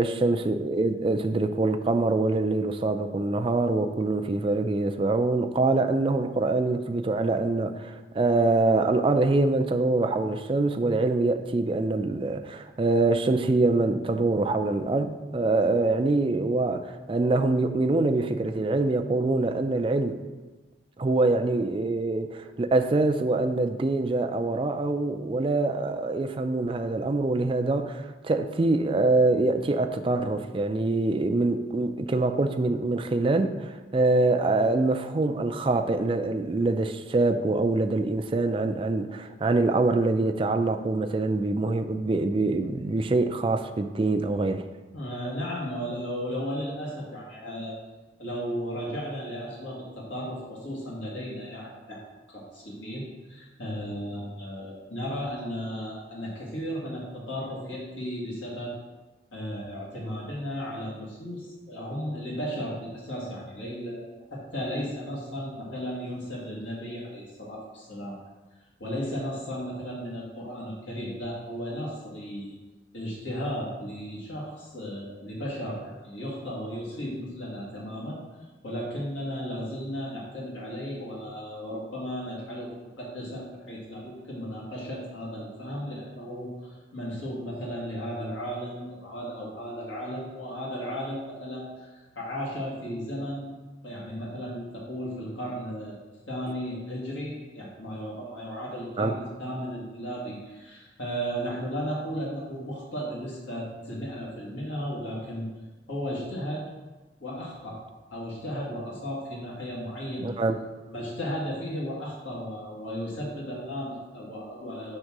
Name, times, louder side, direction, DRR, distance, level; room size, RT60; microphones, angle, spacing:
voice 1, 0.0-20.1 21.0-44.7 99.0-99.1 110.2-110.6, right 2 dB, 30° right, 7 dB, 0.3 m, -24 dB
voice 2, 44.9-47.8 48.2-52.0 52.3-58.7 59.3-68.2 68.8-72.6 72.9-78.2 78.6-93.5 93.8-96.0 96.3-105.5 105.9-106.6 107.2-107.8 108.1-110.3 110.9-115.0, equal, 75° left, -5 dB, 1.6 m, -35 dB
6.6 x 3.6 x 6.0 m, 1.2 s
head